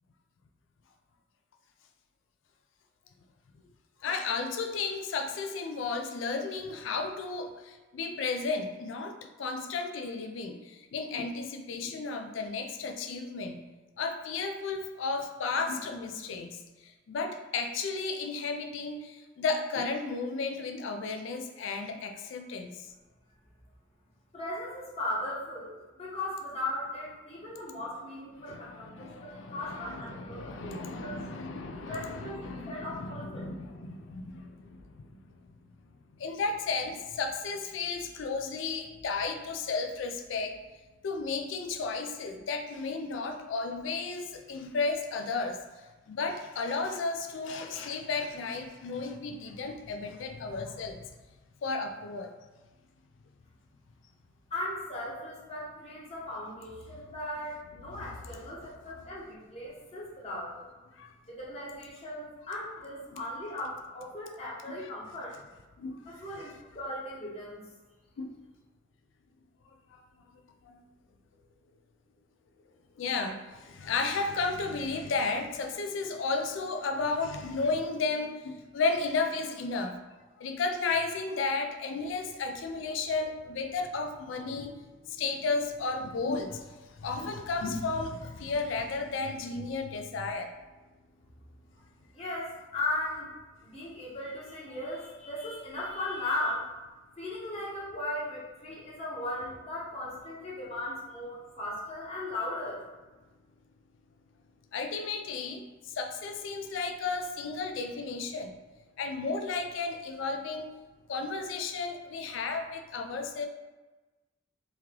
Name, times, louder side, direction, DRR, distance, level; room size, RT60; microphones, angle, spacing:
voice 1, 4.0-13.6 14.0-22.9 28.4-35.3 36.2-40.6 41.0-51.0 51.6-52.3 58.0-58.9 60.9-61.1 63.1-63.2 64.8-64.9 65.8-66.0 66.4-66.5 68.2-68.3 69.9-70.0 70.6-70.8 73.0-80.0 80.4-90.5 104.7-108.5 109.0-110.8 111.1-113.5, left 4 dB, 75° left, 5 dB, 0.4 m, -33 dB
voice 2, 24.3-25.7 26.0-31.2 31.9-33.5 54.5-60.6 61.3-65.3 66.0-67.6 92.1-93.3 93.6-96.6 97.2-102.8, left 1 dB, 30° left, -6 dB, 0.9 m, -37 dB
3.1 x 2.9 x 3.6 m, 1.2 s
head